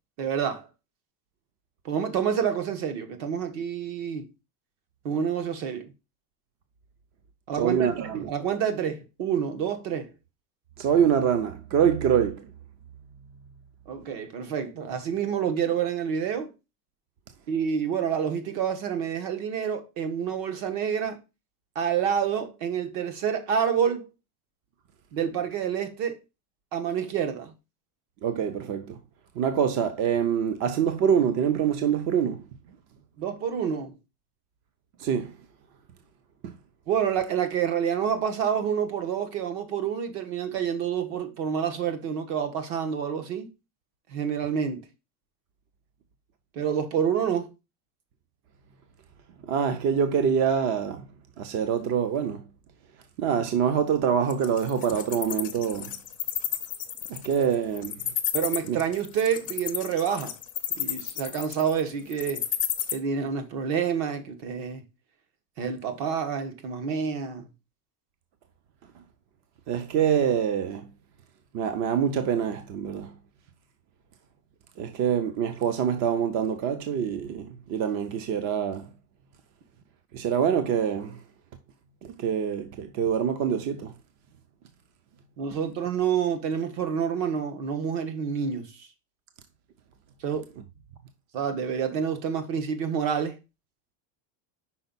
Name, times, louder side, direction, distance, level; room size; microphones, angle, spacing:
voice 1, 0.2-0.7 1.8-4.3 5.0-5.9 7.5-10.1 13.9-16.5 17.5-21.2 21.7-24.1 25.1-26.2 26.7-27.5 33.2-33.9 36.9-43.5 44.1-44.9 46.5-47.5 57.4-57.5 58.3-60.4 60.8-62.4 62.9-64.8 65.6-67.5 85.4-88.9 90.2-90.5 91.3-93.4, right 7 dB, 55° right, 1.4 m, -28 dB
voice 2, 7.5-8.3 10.8-12.5 28.2-29.0 29.4-32.4 35.0-35.3 49.4-51.1 51.4-52.4 53.2-55.9 57.1-57.9 58.7-58.8 69.7-70.9 71.5-73.1 74.8-78.9 80.1-81.2 82.0-83.9, right 8 dB, 40° right, 0.5 m, -25 dB
Wild animals, 54.3-62.9, left 11 dB, 20° left, 0.4 m, -31 dB
5.6 x 4.4 x 3.9 m
cardioid pair, 170°, 47 cm